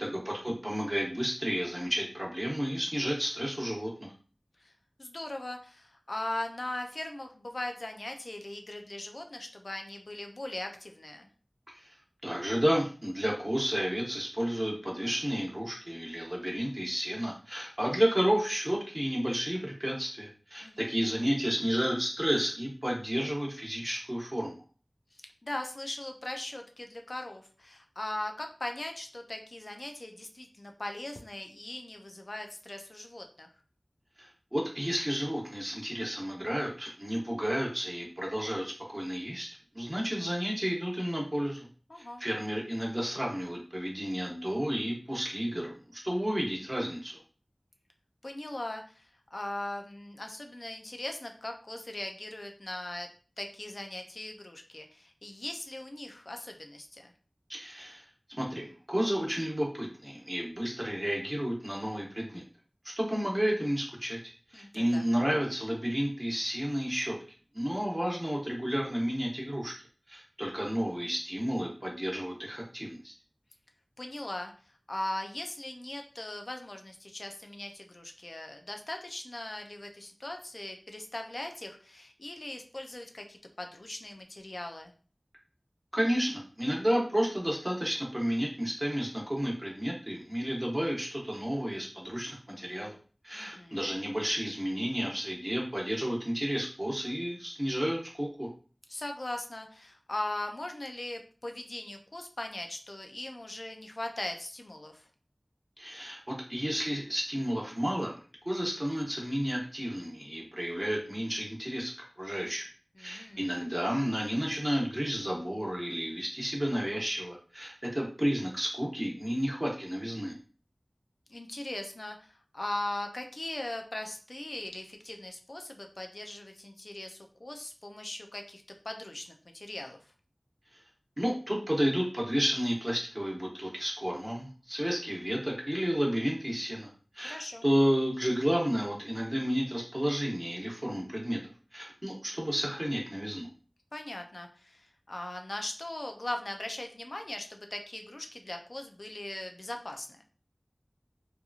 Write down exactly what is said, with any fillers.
Такой подход помогает быстрее замечать проблемы и снижать стресс у животных. Здорово. А на фермах бывают занятия или игры для животных, чтобы они были более активные? Также, да, для коз и овец используют подвешенные игрушки или лабиринты из сена, а для коров щетки и небольшие препятствия. Мгм. Такие занятия снижают стресс и поддерживают физическую форму. Да, слышала про щетки для коров. А как понять, что такие занятия действительно полезны и не вызывают стресс у животных? Вот если животные с интересом играют, не пугаются и продолжают спокойно есть, значит занятия идут им на пользу. Ага. Фермеры иногда сравнивают поведение до и после игр, чтобы увидеть разницу. Поняла. А, м, особенно интересно, как козы реагируют на такие занятия и игрушки. И есть ли у них особенности? Смотри, козы очень любопытные и быстро реагируют на новые предметы, что помогает им не скучать. Это да. Им нравятся лабиринты из сена и щетки, но важно вот регулярно менять игрушки. Только новые стимулы поддерживают их активность. Поняла. А если нет э, возможности часто менять игрушки, достаточно ли в этой ситуации переставлять их или использовать какие-то подручные материалы? Конечно, иногда просто достаточно поменять местами знакомые предметы или добавить что-то новое из подручных материалов. Мгм. Даже небольшие изменения в среде поддерживают интерес коз и снижают скуку. Согласна. А можно ли по поведению коз понять, что им уже не хватает стимулов? Вот если стимулов мало, козы становятся менее активными и проявляют меньше интереса к окружающим. М. Иногда они начинают грызть забор или вести себя навязчиво. Это признак скуки и нехватки новизны. Интересно. А какие простые или эффективные способы поддерживать интерес у коз с помощью каких-то подручных материалов? Ну, тут подойдут подвешенные пластиковые бутылки с кормом, связки веток или лабиринты из сена. Хорошо. Также главное вот иногда менять расположение или форму предметов, ну, чтобы сохранять новизну. Понятно. А на что главное обращать внимание, чтобы такие игрушки для коз были безопасны?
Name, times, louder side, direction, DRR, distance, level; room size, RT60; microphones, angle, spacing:
voice 1, 0.0-4.1 11.7-11.9 12.2-24.6 34.2-39.5 39.7-41.6 42.2-47.2 57.5-58.0 58.4-62.4 62.8-64.2 64.5-67.2 67.5-69.7 70.1-73.1 85.9-93.0 93.2-98.5 105.8-108.2 108.4-112.6 113.0-120.3 131.2-136.9 137.1-141.4 141.7-143.5, equal, 30° right, -2 dB, 0.9 m, -31 dB
voice 2, 5.0-11.3 20.6-21.0 25.4-33.5 41.9-42.2 48.2-53.1 53.4-57.1 64.5-65.0 74.0-74.5 74.9-84.9 93.3-93.9 98.9-105.1 113.0-113.7 121.3-129.2 129.5-130.0 137.2-137.6 143.9-150.1, left 1 dB, 80° left, 4 dB, 0.4 m, -39 dB
2.8 x 2.5 x 2.3 m, 0.40 s
wide cardioid pair, 40°, 0 cm